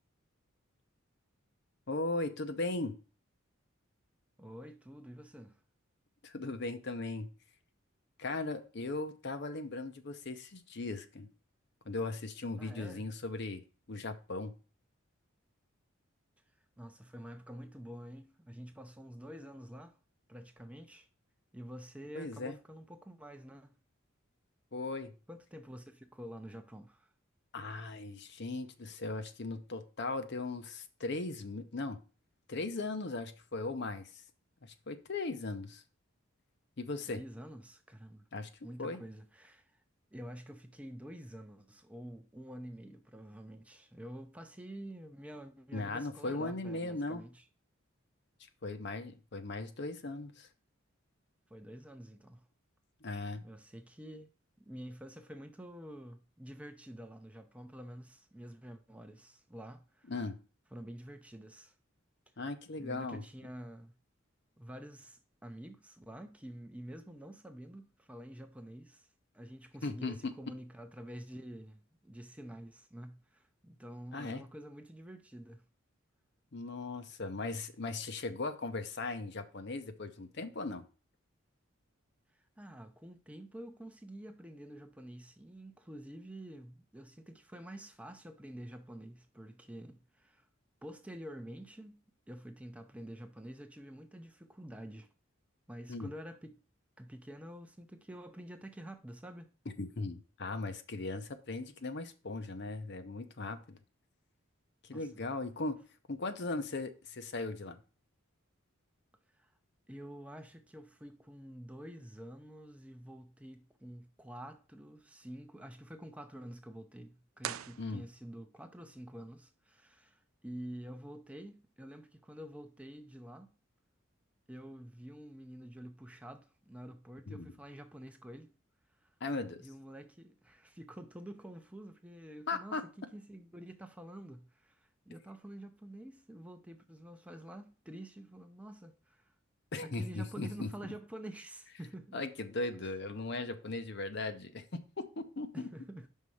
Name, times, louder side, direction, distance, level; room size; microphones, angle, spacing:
voice 1, 1.9-3.0 6.2-7.3 8.2-11.3 11.9-13.6 13.9-14.5 22.1-22.5 24.7-25.2 27.5-32.0 32.5-34.2 34.6-35.8 36.8-37.2 38.3-38.5 38.8-39.0 45.7-47.2 48.6-50.5 53.0-53.5 60.1-60.4 62.4-63.2 69.8-70.3 74.1-74.4 76.5-80.8 95.9-96.1 99.8-103.8 104.8-105.8 106.1-107.8 117.8-118.0 127.3-127.5 129.2-129.6 132.5-132.8 139.7-140.7 142.1-144.6 145.0-145.7, left 3 dB, 55° left, 0.7 m, -38 dB
voice 2, 4.4-5.6 12.6-13.1 16.8-19.9 20.3-21.1 21.5-23.8 25.3-27.1 37.1-38.3 38.6-39.8 40.1-47.4 51.5-52.4 53.4-54.3 54.6-60.1 60.7-61.7 62.8-64.0 64.6-69.1 69.3-75.6 82.3-90.4 90.8-92.0 92.3-95.1 95.7-96.6 97.0-99.5 104.9-105.1 109.3-109.5 109.9-123.5 124.5-128.5 129.0-129.1 129.6-132.8 133.1-139.3 139.8-142.2 145.5-146.1, right 1 dB, 5° right, 0.6 m, -48 dB
sound 1, 117.4-118.6, right 10 dB, 85° right, 0.4 m, -43 dB
5.6 x 4.4 x 6.2 m
head